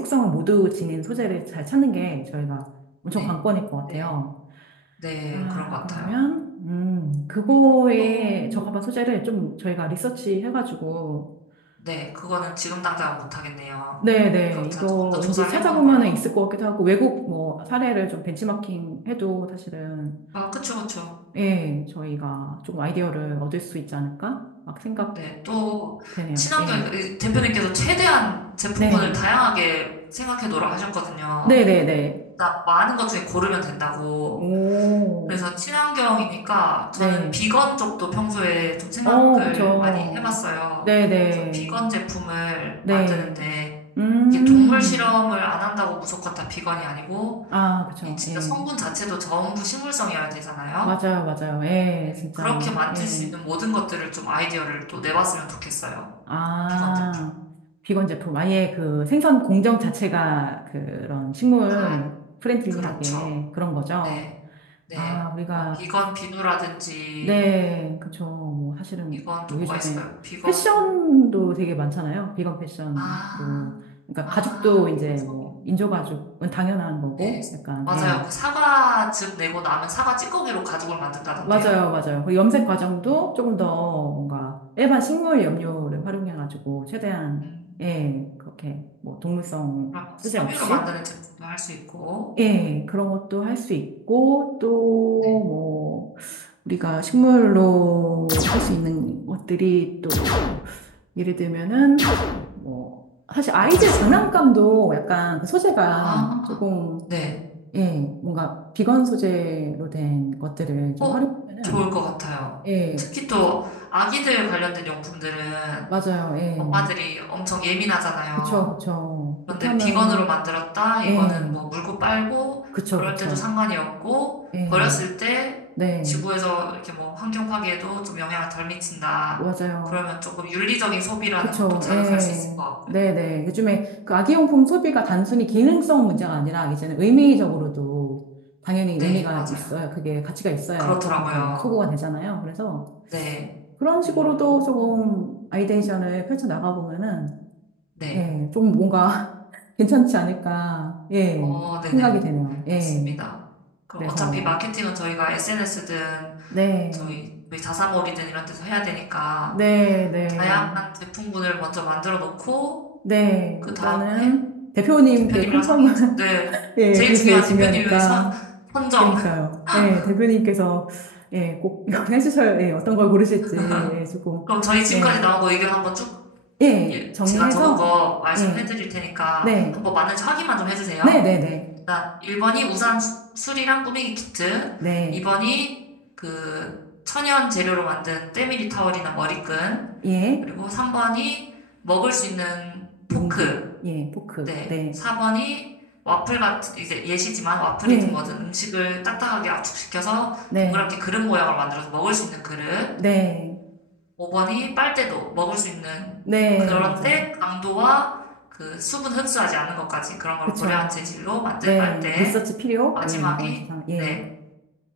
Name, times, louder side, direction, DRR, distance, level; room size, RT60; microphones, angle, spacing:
voice 1, 0.0-2.7 3.0-4.3 5.3-11.3 14.0-20.2 21.3-24.4 24.8-25.1 26.2-26.8 28.8-29.2 31.5-32.2 34.4-35.4 37.0-37.4 39.0-40.4 40.8-41.8 42.8-43.5 44.0-45.0 47.5-48.7 50.8-53.4 56.3-57.4 57.8-62.1 62.4-64.3 65.0-65.8 67.2-70.1 70.4-73.7 74.2-78.3 81.4-87.4 87.8-88.3 88.6-90.0 90.2-90.8 92.4-100.8 101.2-102.1 102.6-102.9 103.3-106.3 106.6-107.1 107.7-111.8 112.6-113.1 115.9-116.9 118.5-120.3 121.0-121.6 122.7-123.5 124.5-125.0 125.8-126.3 129.4-130.0 131.4-138.2 138.6-142.8 143.8-147.3 148.1-149.3 149.8-151.7 151.9-153.2 154.0-154.5 156.5-157.2 159.5-160.8 163.0-166.2 166.5-168.3 169.0-174.4 174.9-175.3 176.6-177.9 178.4-178.6 179.4-179.8 181.0-181.7 184.8-185.2 190.0-190.5 193.1-193.5 193.8-195.0 197.9-198.2 200.5-200.9 203.0-203.6 206.3-207.1 210.5-211.0 211.6-214.2, right 3 dB, 45° right, 8 dB, 0.4 m, -21 dB
voice 2, 3.9-4.2 5.0-6.2 8.0-8.6 11.8-14.0 15.0-16.4 20.3-21.1 25.1-29.9 30.1-31.5 32.4-34.4 34.7-34.9 35.3-40.9 41.5-43.7 44.5-47.3 48.2-50.9 52.4-56.1 56.7-57.0 61.8-62.0 62.8-63.3 64.0-64.3 64.9-65.2 65.5-67.4 69.3-70.7 72.9-73.7 74.2-74.8 75.6-75.7 77.2-77.5 77.9-81.7 87.4-87.8 89.9-92.3 95.2-95.3 103.6-103.9 105.9-106.6 107.1-107.4 111.0-111.1 111.6-112.6 113.1-115.9 116.6-118.7 119.5-122.6 122.9-124.3 124.7-125.5 126.0-129.4 129.9-132.3 132.6-132.7 138.9-139.7 140.8-141.7 143.1-143.5 144.1-144.9 148.0-148.2 151.4-152.1 152.8-152.9 153.2-153.4 153.9-156.6 157.0-159.6 160.4-162.8 163.7-164.4 165.3-166.5 166.9-168.4 168.7-169.2 169.7-170.1 173.6-173.9 174.5-176.1 176.9-177.0 177.2-179.5 179.7-181.2 181.9-183.1 183.3-185.7 186.2-186.7 187.1-189.8 190.5-191.4 191.8-192.8 193.1-193.6 194.5-195.6 196.1-202.9 204.2-206.1 206.6-208.1 208.6-212.3 212.9-213.6 214.0-214.2, left 2 dB, 65° left, -5 dB, 1.4 m, -24 dB
sound 1, 98.3-98.8 100.1-100.6 102.0-102.5 103.7-104.2, left 3 dB, 20° left, 0.3 m, -22 dB
7.4 x 5.6 x 4.5 m, 0.88 s
head